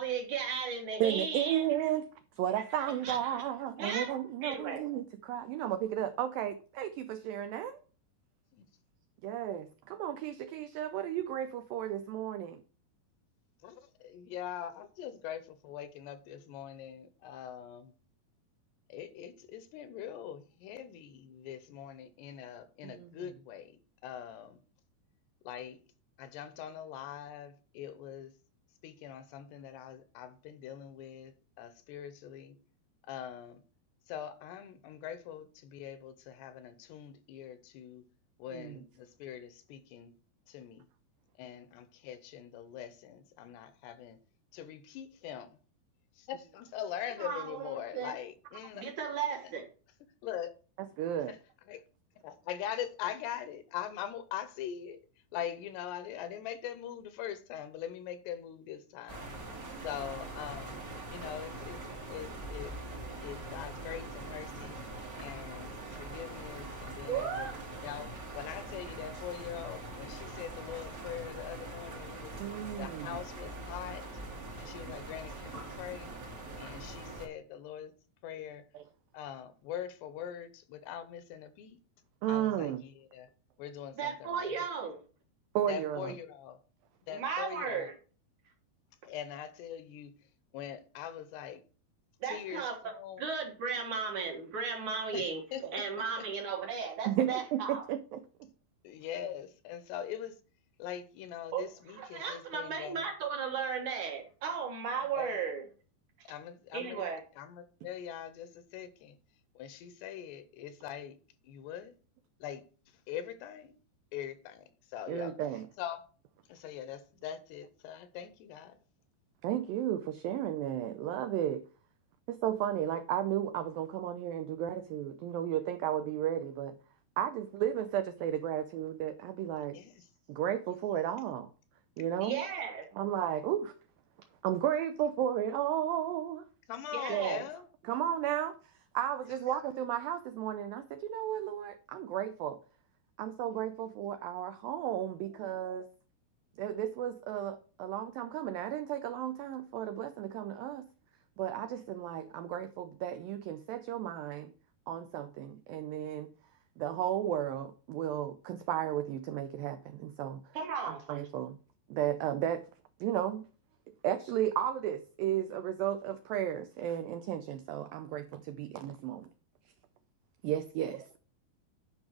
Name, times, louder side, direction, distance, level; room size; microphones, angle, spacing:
voice 1, 0.0-1.7 2.6-2.7 3.0-3.2 3.8-4.1 4.4-4.8 47.2-48.2 48.7-49.7 67.1-67.7 83.9-85.0 87.1-87.9 92.2-95.4 95.7-97.8 101.5-101.6 101.9-105.6 106.7-107.2 132.2-132.9 136.9-137.4 160.5-161.1, right 6 dB, 55° right, 2.4 m, -35 dB
voice 2, 1.0-2.1 2.4-7.8 9.2-12.6 22.8-23.1 38.5-38.8 50.8-51.3 72.4-73.2 78.7-78.8 82.2-82.8 85.6-86.1 97.1-98.2 115.1-115.7 119.4-121.6 122.3-126.8 127.2-129.8 130.3-131.5 132.0-132.4 133.0-133.7 134.4-136.5 137.1-137.4 137.9-142.6 143.2-145.9 146.6-150.9 151.4-154.5 154.9-156.3 156.8-160.4 160.9-161.6 161.9-162.6 163.0-163.5 164.0-169.3 170.4-171.0, right 11 dB, 90° right, 2.0 m, -34 dB
voice 3, 13.6-17.9 18.9-23.8 24.0-24.6 25.4-25.8 26.2-28.3 28.8-32.6 33.1-33.6 34.1-38.0 38.4-40.1 40.5-40.9 41.4-44.2 44.5-45.5 46.2-48.9 50.2-50.5 51.3-51.4 51.7-51.8 52.2-55.0 55.3-59.3 59.8-60.8 61.1-61.8 62.1-62.7 63.2-64.8 65.2-67.5 67.8-72.3 72.8-74.0 74.6-76.1 76.6-77.9 78.2-78.6 79.1-81.8 82.3-83.3 83.6-84.5 85.7-86.6 87.1-87.9 89.0-90.1 90.5-91.6 92.2-93.2 95.1-96.3 98.8-100.4 100.8-103.1 105.1-105.4 106.3-107.1 107.4-109.2 109.6-111.2 111.4-111.9 112.4-112.6 113.1-113.7 114.1-115.3 115.8-116.0 116.5-118.7 129.7-130.0 136.7-137.6, left 10 dB, 85° left, 3.0 m, -42 dB
sound 1, 59.1-77.3, right 2 dB, 40° right, 1.2 m, -43 dB
10.5 x 5.4 x 4.6 m
omnidirectional pair, 4.8 m